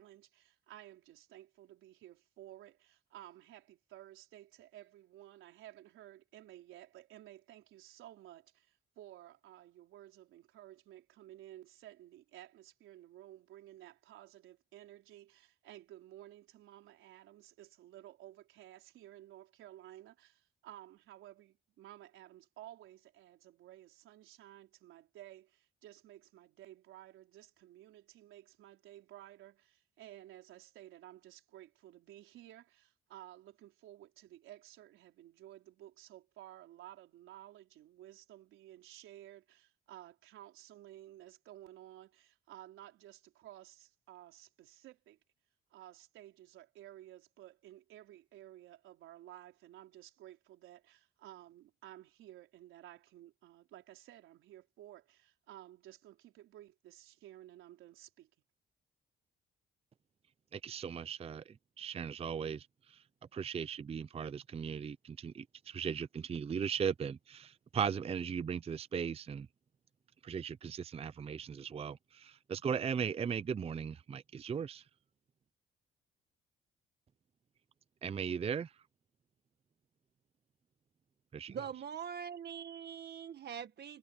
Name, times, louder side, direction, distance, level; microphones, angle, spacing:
voice 1, 0.0-45.2 45.7-58.3, right 13 dB, 90° right, 4.5 m, -54 dB
voice 2, 60.5-63.0 63.3-69.5 70.2-74.8 78.0-78.7 81.3-81.6, right 7 dB, 30° right, 0.5 m, -38 dB
voice 3, 81.5-84.0, right 8 dB, 55° right, 1.6 m, -43 dB
cardioid pair, 90°, 20 cm